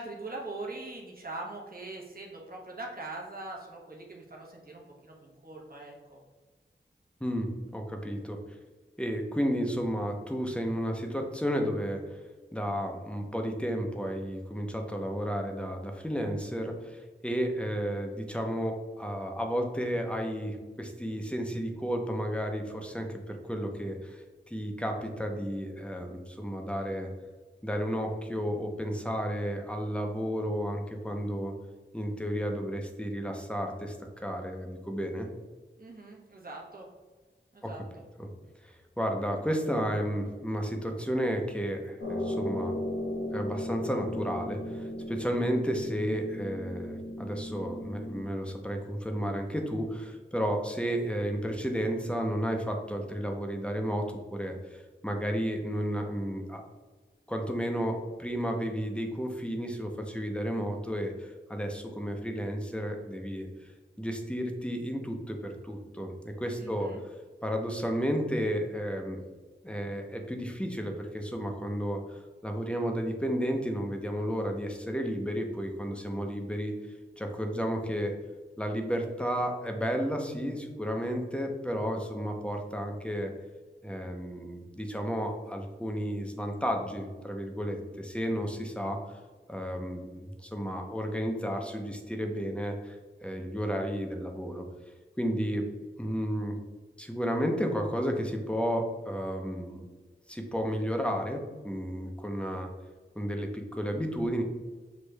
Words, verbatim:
altri due lavori diciamo che, essendo proprio da casa, sono quelli che mi fanno sentire un pochino più in colpa, ecco. Mh, ho capito. E quindi insomma tu sei in una situazione dove da un po' di tempo hai cominciato a lavorare da da freelancer e, ehm, diciamo a a volte hai questi sensi di colpa, magari forse anche per quello che ti capita di, ehm, insomma dare dare un occhio o pensare al lavoro anche quando in teoria dovresti rilassarti e staccare, dico bene? Mh-mh, esatto, Ho esatto. capito. Guarda, questa è, mhmm, una situazione che, ehm, insomma, è abbastanza naturale, specialmente se, ehm, adesso me me lo saprai confermare anche tu, però se, ehm, in precedenza non hai fatto altri lavori da remoto, oppure magari non mhmm, a quantomeno prima avevi dei confini se lo facevi da remoto e adesso come freelancer devi gestirti in tutto e per tutto. E Mh-mh. questo paradossalmente, ehm, è è più difficile perché insomma quando lavoriamo da dipendenti non vediamo l'ora di essere liberi, poi quando siamo liberi ci accorgiamo che la libertà è bella, sì, sicuramente, però insomma porta anche, ehm, diciamo alcuni "svantaggi" tra virgolette, se non si sa, ehm, insomma organizzarsi o gestire bene, ehm, gli orari del lavoro. Quindi, mhmm, sicuramente è qualcosa che si può uhm, si può migliorare, mhmm, con con delle piccole abitudini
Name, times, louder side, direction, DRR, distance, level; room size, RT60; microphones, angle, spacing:
voice 1, 0.0-6.2 35.8-36.8 37.5-38.0 66.6-67.0, right 2 dB, 45° right, -2 dB, 1.1 m, -42 dB
voice 2, 7.2-8.4 9.0-12.2 12.5-27.1 27.6-31.5 31.9-35.3 37.6-37.7 38.2-38.3 38.6-42.8 43.3-56.6 57.3-63.5 64.0-65.4 65.6-66.9 67.4-69.2 69.6-76.7 77.2-78.1 78.6-83.3 83.8-89.2 89.5-93.0 93.2-94.7 95.2-95.7 96.0-96.6 97.0-99.8 100.3-102.7 103.2-104.4, equal, 5° left, 3 dB, 0.8 m, -32 dB
sound 1, 42.0-48.2, left 1 dB, 85° left, 1.1 m, -36 dB
6.4 x 2.5 x 3.3 m, 1.3 s
wide cardioid pair, 40°, 20 cm